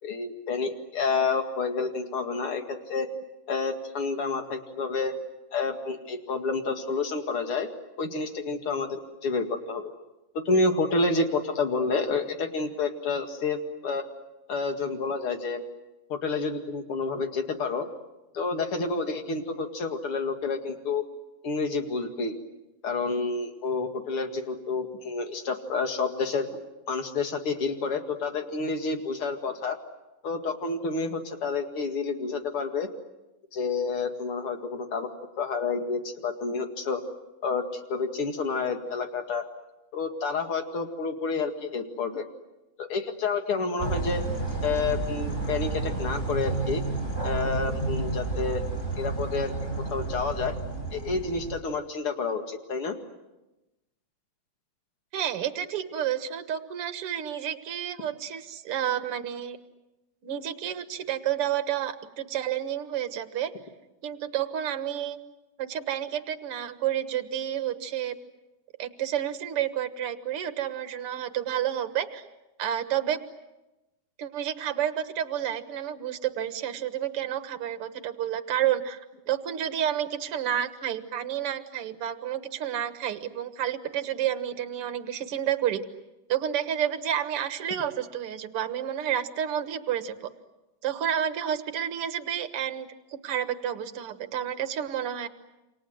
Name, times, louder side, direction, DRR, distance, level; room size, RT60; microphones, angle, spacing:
voice 1, 0.0-3.1 3.5-5.2 5.5-7.7 8.0-9.9 10.3-13.6 13.8-14.0 14.5-15.6 16.1-17.9 18.3-21.0 21.4-22.4 22.8-26.5 26.9-29.8 30.2-32.9 33.5-35.1 35.4-37.0 37.4-39.4 39.9-42.2 42.8-44.3 44.6-46.8 47.2-48.6 49.0-49.5 49.9-50.5 50.9-53.0, left 4 dB, 45° left, 6 dB, 2.6 m, -29 dB
sound 1, 43.8-51.6, right 3 dB, 15° left, 6.0 m, -31 dB
voice 2, 55.1-59.6 60.2-63.5 64.0-65.2 65.6-68.2 68.8-72.2 72.6-73.2 74.2-85.8 86.3-90.3 90.8-95.3, right 10 dB, 55° right, 9 dB, 1.9 m, -30 dB
28.5 x 26.5 x 7.9 m, 1.0 s
omnidirectional pair, 3.7 m